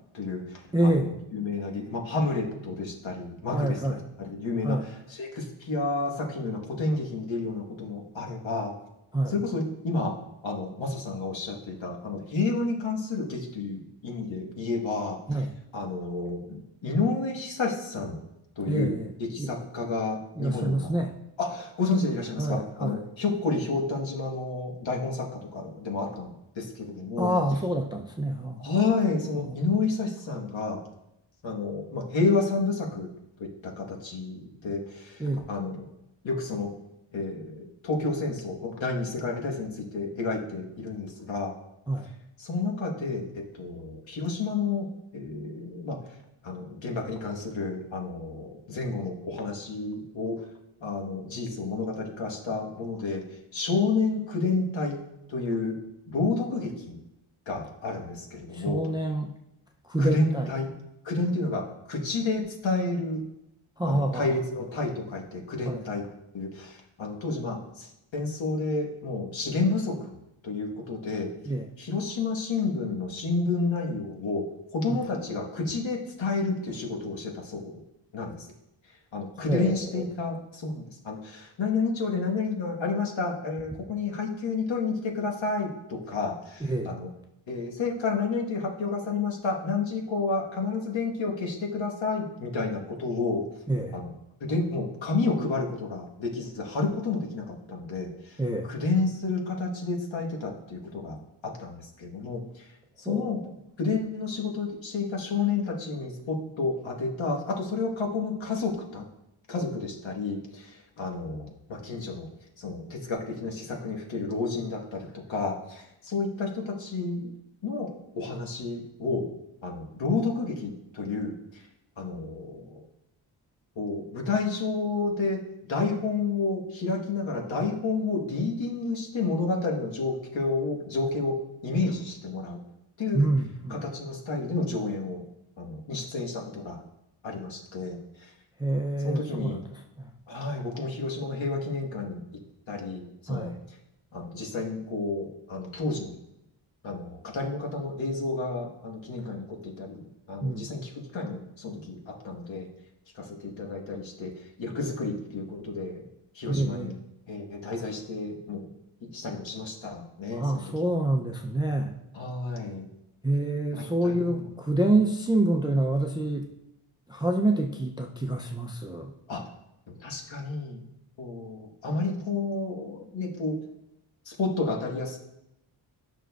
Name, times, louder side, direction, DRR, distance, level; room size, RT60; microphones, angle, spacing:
voice 1, 0.1-8.7 9.3-10.2 10.4-15.2 15.7-18.2 18.6-20.9 21.4-26.3 26.5-27.3 28.6-30.8 31.4-33.1 33.4-35.9 36.2-36.7 37.1-41.5 42.4-44.9 45.1-46.0 46.4-50.4 50.8-53.2 53.5-55.0 55.3-55.8 56.1-57.0 57.5-58.8 60.0-60.7 61.0-63.2 63.8-66.1 66.3-70.2 70.4-71.3 71.8-74.4 74.7-77.7 78.1-78.5 79.1-87.1 87.5-93.4 93.9-94.1 94.4-98.4 98.7-101.2 101.4-102.6 103.0-103.4 103.8-109.0 109.5-112.3 112.6-117.3 117.6-119.3 119.6-121.3 122.0-122.8 123.8-131.4 131.6-132.6 133.0-133.3 133.7-135.2 135.6-136.8 137.2-138.0 139.0-139.6 140.3-142.2 142.7-143.5 144.1-146.1 146.8-150.0 150.3-152.7 153.2-154.3 154.6-156.0 156.3-157.0 157.3-158.7 159.0-161.0 162.1-162.9 163.7-164.4 164.8-164.9 169.3-169.4 169.9-170.8 171.2-173.6 174.3-175.2, left 3 dB, 65° left, 0 dB, 1.3 m, -30 dB
voice 2, 0.7-1.1 3.5-4.0 4.6-4.8 9.1-9.3 15.3-15.6 18.7-19.1 19.4-19.5 20.4-21.1 22.4-23.0 27.2-28.7 29.5-29.6 35.2-35.5 41.9-42.1 58.5-59.3 59.9-60.5 63.8-64.3 65.7-65.8 71.5-71.7 74.9-75.0 79.5-80.1 86.7-86.9 93.7-94.0 98.4-98.7 103.1-103.5 133.1-133.8 138.6-140.1 143.3-143.5 150.4-150.7 156.5-156.9 160.3-162.0 163.2-166.5 167.1-169.1, right 1 dB, 10° right, 3 dB, 0.3 m, -27 dB
11.5 x 6.1 x 2.3 m, 0.85 s
wide cardioid pair, 140°, 49 cm